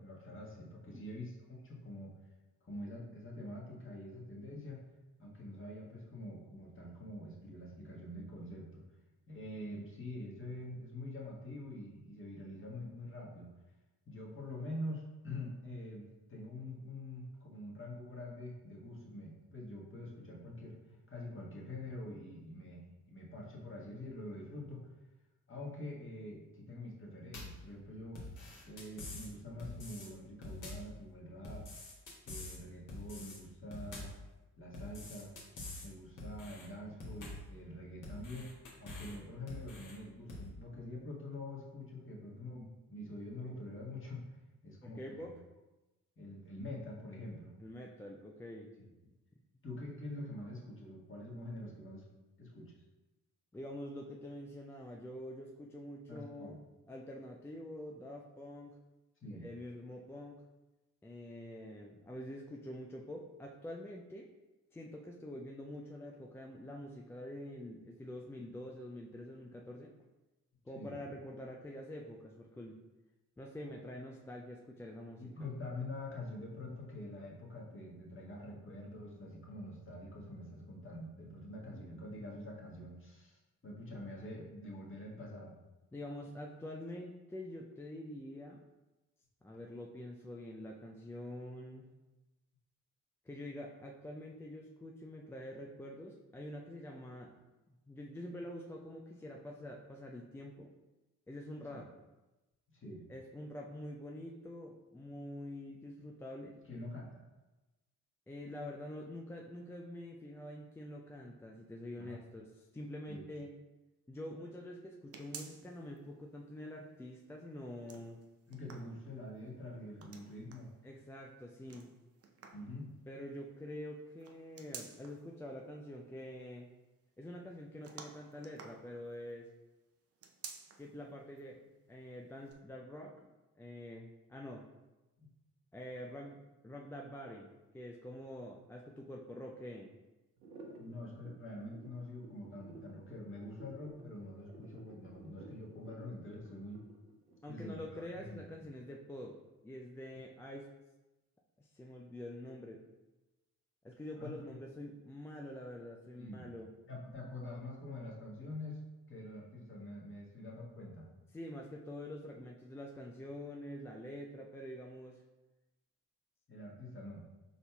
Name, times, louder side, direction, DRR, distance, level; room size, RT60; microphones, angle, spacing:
voice 1, 0.0-2.1 2.6-4.8 5.2-8.8 9.3-13.5 14.1-24.9 25.5-28.2 28.6-31.7 32.2-34.1 34.6-35.4 35.8-38.5 38.8-44.2 44.6-45.3 46.2-47.5 48.8-48.9 49.6-52.1 52.4-52.7 56.1-56.5 59.2-59.5 70.7-71.0 75.2-85.5 101.7-101.8 102.7-103.0 106.6-107.2 112.0-112.2 113.1-113.2 118.5-120.7 122.5-123.0 135.2-135.3 140.8-146.8 147.5-148.4 154.1-154.3 156.2-156.5 156.9-161.1 166.5-167.2, left 1 dB, 30° left, -3 dB, 1.4 m, -46 dB
sound 1, 27.3-27.6 28.2-29.3 29.6-30.1 30.4-30.9 31.4-32.6 32.9-33.4 33.7-34.2 34.7-35.9 36.2-36.7 37.0-37.5 38.0-39.2 39.5-40.0 40.3-40.5, left 2 dB, 45° left, 1.5 m, -46 dB
voice 2, 44.8-45.4 47.6-48.7 49.5-49.6 53.5-56.6 56.9-58.8 59.3-60.4 61.0-64.3 64.7-69.9 70.7-72.8 73.4-75.3 85.9-88.6 89.4-91.9 93.3-97.3 97.9-100.7 101.3-101.9 103.1-106.6 108.3-113.6 114.1-118.2 120.8-121.9 123.1-126.7 127.2-129.5 130.8-133.3 133.6-134.6 135.7-139.9 147.4-149.4 149.6-150.7 151.6-152.8 153.8-156.7 161.3-165.2, left 1 dB, 5° left, 0 dB, 0.3 m, -46 dB
sound 2, 115.1-116.0 116.4-116.5 117.6-119.4 120.0-120.8 121.7-122.8 124.2-125.3 127.8-129.3 130.1-131.0 131.4-131.5 132.4-132.5, right 6 dB, 35° right, 0.6 m, -52 dB
sound 3, 140.4-148.2, right 2 dB, 85° right, 0.6 m, -54 dB
5.2 x 4.1 x 2.3 m, 1.1 s
figure-of-eight pair, 40°, 43 cm